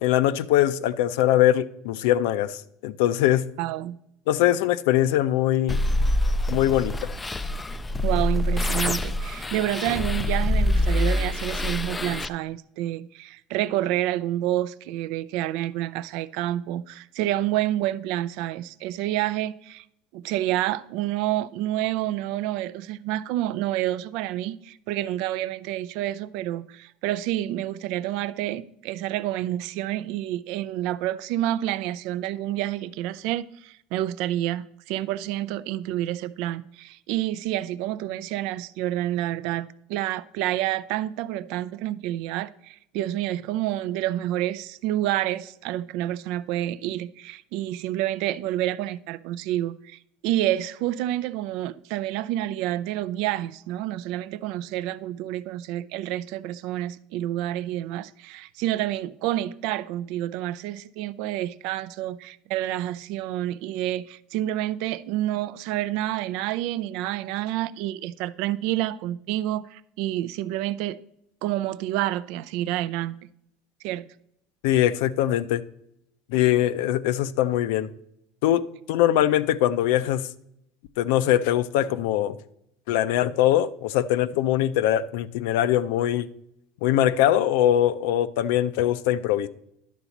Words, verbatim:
en la noche puedes alcanzar a ver luciérnagas. Entonces, Wow, no sé, es una experiencia muy, muy bonita. wow, impresionante. De pronto en algún viaje me gustaría también hacer ese mismo plan, ¿sabes? De recorrer algún bosque, de quedarme en alguna casa de campo. Sería un buen, buen plan, ¿sabes? Ese viaje sería uno nuevo, un nuevo novedoso, o sea, es más como novedoso para mí, porque nunca obviamente he hecho eso, pero, pero sí, me gustaría tomarte esa recomendación y en la próxima planeación de algún viaje que quiera hacer, me gustaría cien por ciento incluir ese plan. Y sí, así como tú mencionas, Jordan, la verdad, la playa da tanta, pero tanta tranquilidad. Dios mío, es como de los mejores lugares a los que una persona puede ir y simplemente volver a conectar consigo. Y es justamente como también la finalidad de los viajes, ¿no? No solamente conocer la cultura y conocer el resto de personas y lugares y demás, sino también conectar contigo, tomarse ese tiempo de descanso, de relajación y de simplemente no saber nada de nadie ni nada de nada y estar tranquila contigo y simplemente como motivarte a seguir adelante, ¿cierto? Sí, exactamente. Sí, e- eso está muy bien. Tú, tú normalmente cuando viajas, te- no sé, ¿te gusta como planear todo? O sea, tener como un itera- un itinerario muy, muy marcado o, o también te gusta improvisar?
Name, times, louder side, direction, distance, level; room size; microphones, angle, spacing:
voice 1, 0.0-3.5 4.3-5.8 6.5-7.1 74.6-75.6 76.3-77.9 78.4-78.6 78.9-80.3 81.0-82.4 82.9-86.3 86.8-89.5, left 12 dB, 75° left, 0.5 m, -22 dB
voice 2, 3.6-4.0 8.0-19.8 20.1-71.0 71.4-73.3 73.8-74.1, right 14 dB, 60° right, 0.4 m, -28 dB
sound 1, 5.7-12.3, left 1 dB, 10° left, 0.3 m, -25 dB
11.0 x 4.0 x 7.1 m
cardioid pair, 155°, 0 cm